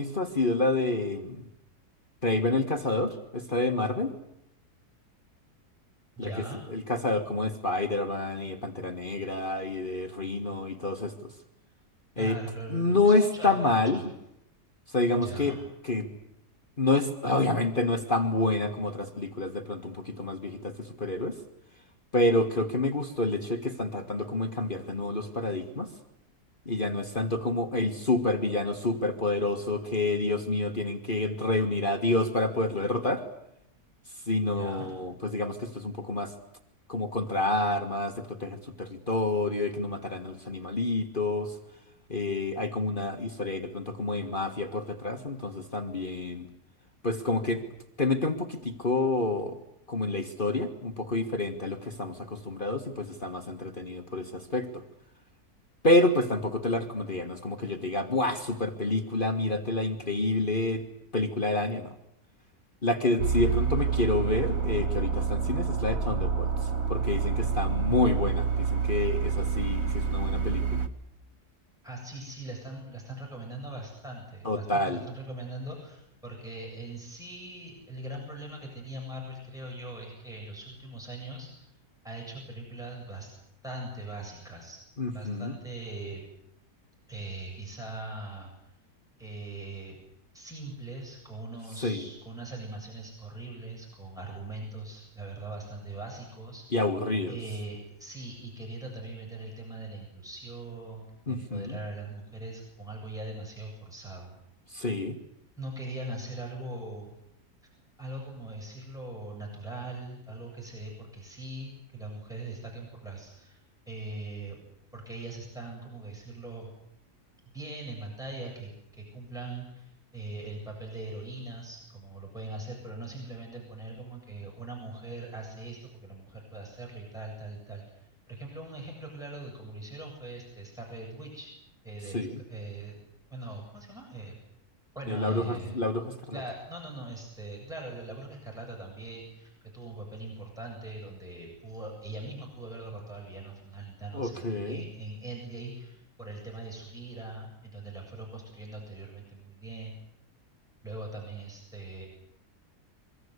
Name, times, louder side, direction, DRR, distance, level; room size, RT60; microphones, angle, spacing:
voice 1, 0.0-1.5 2.2-4.1 6.2-11.3 12.2-12.4 12.7-14.0 14.9-15.6 15.9-16.1 16.8-21.4 22.1-25.9 26.7-33.2 34.3-36.3 36.9-41.6 42.1-46.5 47.0-47.6 48.0-49.6 49.9-54.8 55.8-60.8 61.1-61.9 62.8-66.5 66.9-70.8 74.4-75.0 85.0-85.6 91.8-92.0 96.7-97.4 101.3-101.8 104.7-105.2 132.1-132.4 135.1-136.4 144.1-144.8, left 2 dB, 30° left, 5 dB, 1.8 m, -28 dB
voice 2, 6.2-6.6 12.1-13.7 13.9-14.1 15.1-15.6 34.6-34.9 63.4-63.5 71.8-81.7 82.0-83.3 83.6-84.8 85.1-86.2 87.1-88.5 89.2-90.0 90.3-96.7 97.3-104.3 105.6-107.1 108.0-113.6 113.9-114.6 114.9-116.7 117.5-131.5 131.8-133.0 133.3-134.4 134.9-135.8 136.3-150.0 150.8-152.1, right 2 dB, ahead, 0 dB, 7.9 m, -41 dB
sound 1, 63.2-70.9, right 5 dB, 45° right, 1.5 m, -28 dB
26.0 x 24.0 x 8.2 m, 0.77 s
omnidirectional pair, 1.7 m